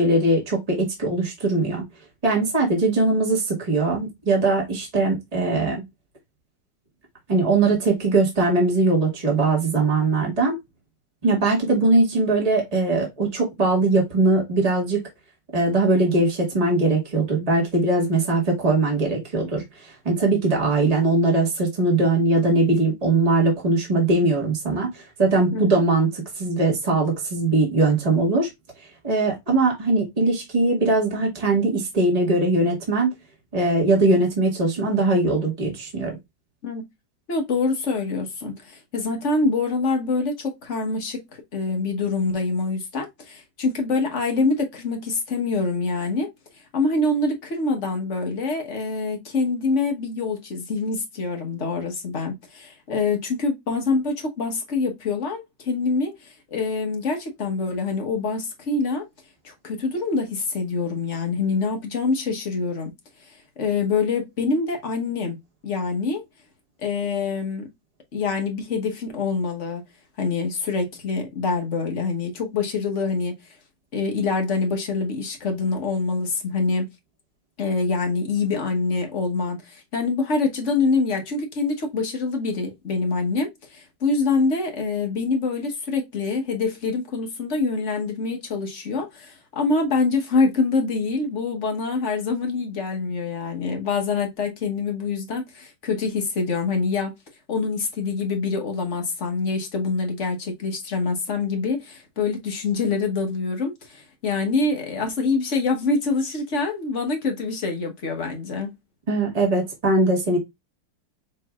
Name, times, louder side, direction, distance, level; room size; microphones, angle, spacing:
voice 1, 0.0-1.8 2.2-5.8 7.3-10.5 11.2-15.0 15.5-28.5 29.0-33.1 33.5-36.1 109.1-110.4, right 2 dB, 20° right, 1.7 m, -21 dB
voice 2, 37.3-41.2 41.5-46.3 46.7-59.1 59.4-62.9 63.3-65.4 65.6-66.2 66.8-67.7 68.1-69.8 70.2-73.4 73.9-76.8 77.6-97.1 97.5-108.7, left 4 dB, 45° left, 1.4 m, -25 dB
6.7 x 3.3 x 2.4 m
omnidirectional pair, 2.0 m